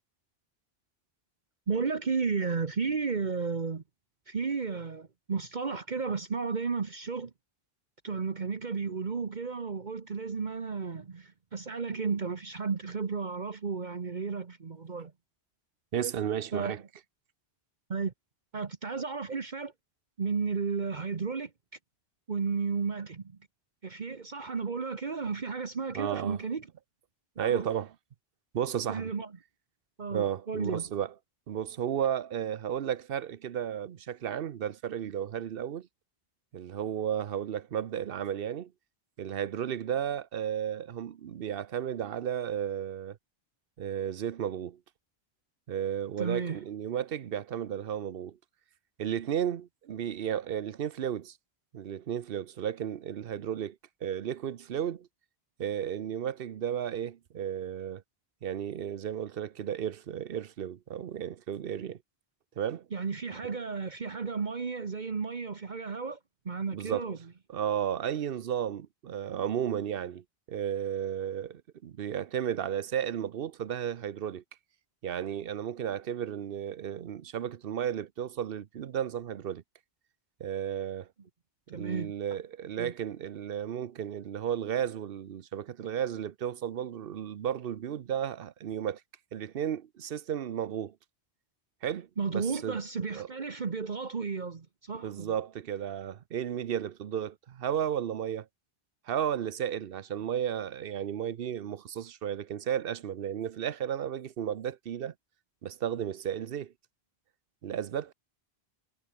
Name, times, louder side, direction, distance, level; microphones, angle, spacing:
voice 1, 1.7-3.8 4.3-7.3 8.0-15.1 16.5-16.8 17.9-18.1 18.5-19.7 20.2-21.5 22.3-23.4 23.8-26.7 27.4-27.6 28.9-29.3 30.0-30.8 46.2-46.6 62.9-66.2 66.4-67.2 81.7-82.1 82.8-82.9 92.2-95.3, right 5 dB, 50° right, 1.2 m, -33 dB
voice 2, 15.9-16.8 25.9-26.4 27.4-27.9 28.5-29.1 30.1-31.1 31.5-35.9 36.5-38.7 39.2-43.2 43.8-44.8 45.7-48.4 49.0-51.4 51.7-53.8 54.0-55.1 55.6-58.0 58.4-62.0 62.6-62.9 63.4-63.6 66.7-67.1 67.5-74.4 75.0-79.6 80.4-81.1 81.7-89.0 89.3-91.0 91.8-92.8 93.2-93.3 95.0-98.5 99.1-105.1 105.6-106.7 107.6-108.1, right 9 dB, 65° right, 0.9 m, -33 dB
omnidirectional pair, 1.0 m